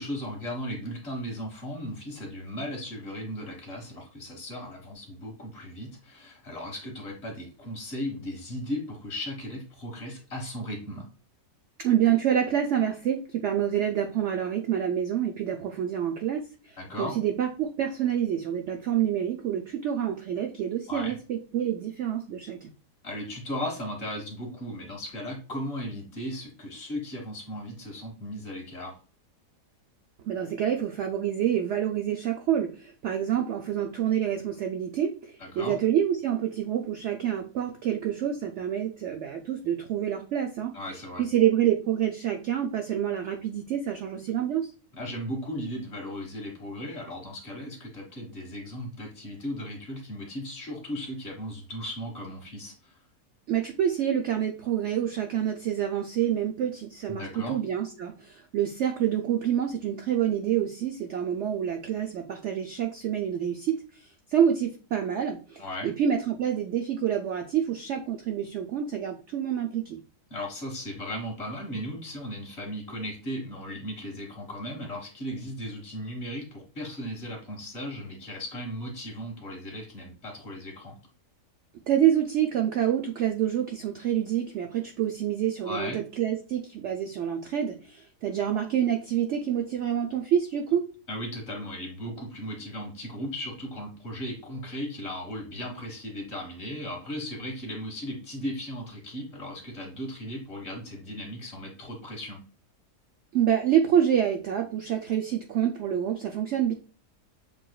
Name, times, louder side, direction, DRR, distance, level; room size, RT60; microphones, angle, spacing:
voice 1, 0.0-11.1 16.8-17.2 20.9-21.1 23.0-28.9 35.4-35.8 40.7-41.3 44.9-53.0 57.1-57.6 65.6-65.9 70.3-81.0 85.6-86.0 91.1-102.4, equal, 40° left, -1 dB, 1.6 m, -36 dB
voice 2, 11.8-22.7 30.3-40.7 41.2-44.7 53.5-63.8 64.3-70.0 81.9-90.9 103.3-106.7, right 10 dB, 80° right, 4 dB, 0.6 m, -27 dB
6.9 x 3.2 x 2.3 m, 0.37 s
omnidirectional pair, 1.8 m